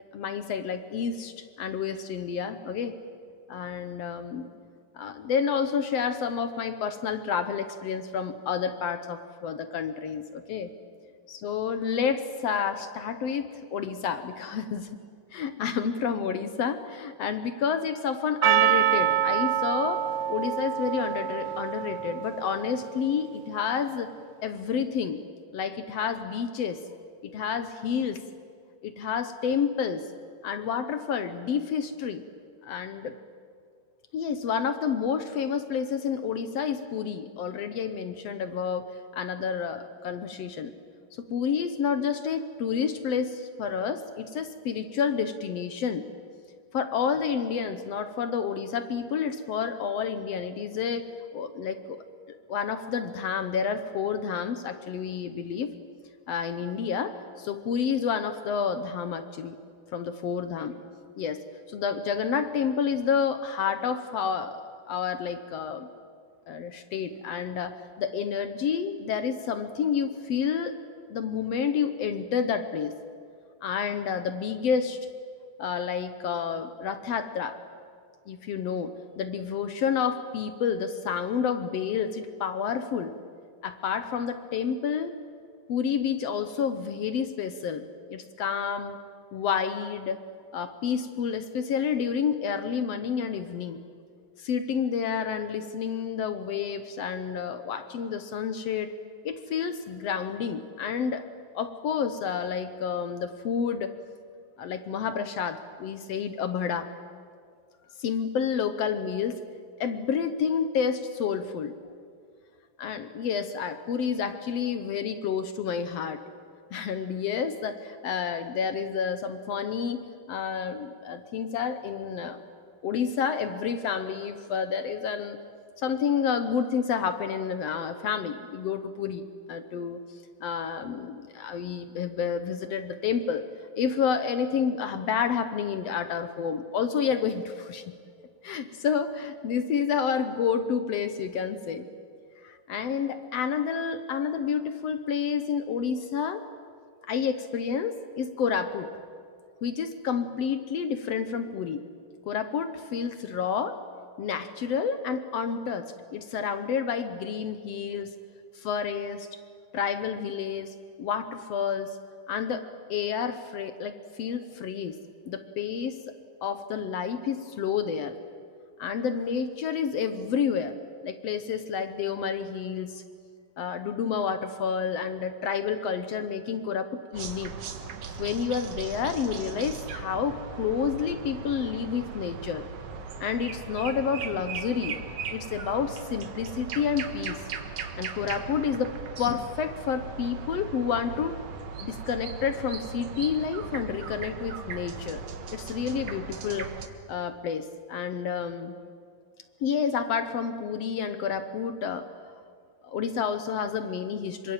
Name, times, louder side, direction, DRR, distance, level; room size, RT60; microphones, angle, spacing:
voice 1, 0.1-3.0 3.5-4.5 4.9-10.7 11.3-14.9 15.3-24.1 24.4-25.2 25.5-26.8 27.2-28.2 28.8-30.0 30.4-32.2 32.6-33.1 34.1-40.7 41.3-46.1 46.7-51.1 51.3-52.0 52.5-55.7 56.3-59.5 59.9-60.7 61.2-64.6 64.9-65.9 66.5-70.8 71.1-72.9 73.6-75.0 75.6-77.6 78.3-83.1 83.6-85.2 85.7-89.0 89.3-90.2 90.5-93.8 94.4-98.9 99.2-101.2 101.5-103.9 104.6-106.9 108.0-109.4 109.8-111.7 112.8-116.2 116.7-122.4 122.8-125.4 125.8-129.2 129.5-130.0 130.4-133.4 133.8-137.8 138.4-141.9 142.4-146.5 147.0-148.9 149.6-151.8 152.3-153.8 154.2-158.1 158.5-159.3 159.7-162.0 162.3-165.0 165.3-166.1 166.4-168.2 168.8-170.8 171.0-173.0 173.6-177.5 178.2-182.6 183.2-185.0 185.3-187.4 188.0-191.4 191.8-195.2 195.5-196.7 197.1-198.7 199.6-202.1 202.8-204.5, left 7 dB, 70° left, 10 dB, 1.5 m, -29 dB
Percussion, 18.4-23.0, right 11 dB, 75° right, 1.7 m, -26 dB
sound 1, 177.1-196.9, right 5 dB, 55° right, 2.2 m, -38 dB
27.0 x 24.0 x 8.9 m, 2.1 s
omnidirectional pair, 4.1 m